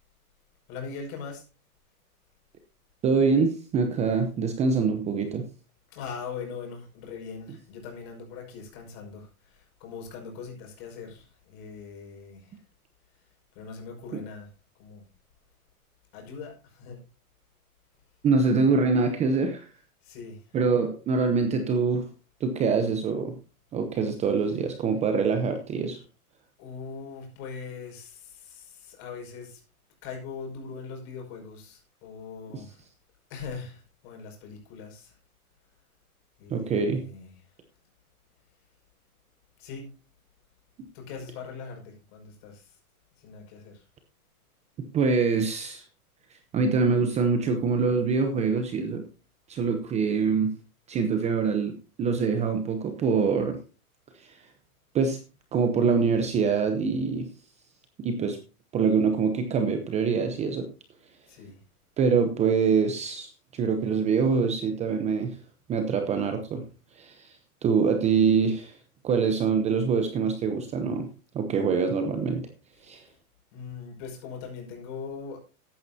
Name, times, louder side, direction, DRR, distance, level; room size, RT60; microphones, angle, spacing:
voice 1, 0.7-1.4 5.9-12.6 13.5-14.5 14.8-15.0 16.1-17.0 20.0-20.6 26.6-29.6 30.0-32.8 33.3-35.1 36.4-37.3 39.6-39.9 40.9-42.8 43.2-43.9 61.3-61.6 73.5-75.4, left 5 dB, 40° left, 1 dB, 5.7 m, -41 dB
voice 2, 3.0-5.4 18.2-19.7 20.5-22.1 22.4-23.3 23.7-26.0 32.5-32.6 36.5-37.0 44.9-45.9 46.3-49.0 49.5-50.5 50.9-53.6 54.1-54.4 54.9-55.2 55.5-57.3 58.0-58.4 58.7-60.7 62.0-65.4 65.7-66.6 66.9-68.8 69.0-71.1 71.3-72.5 72.8-73.1, right 5 dB, 15° right, 7 dB, 0.8 m, -25 dB
14.5 x 11.0 x 2.8 m, 0.32 s
hypercardioid pair, 145°, 45 cm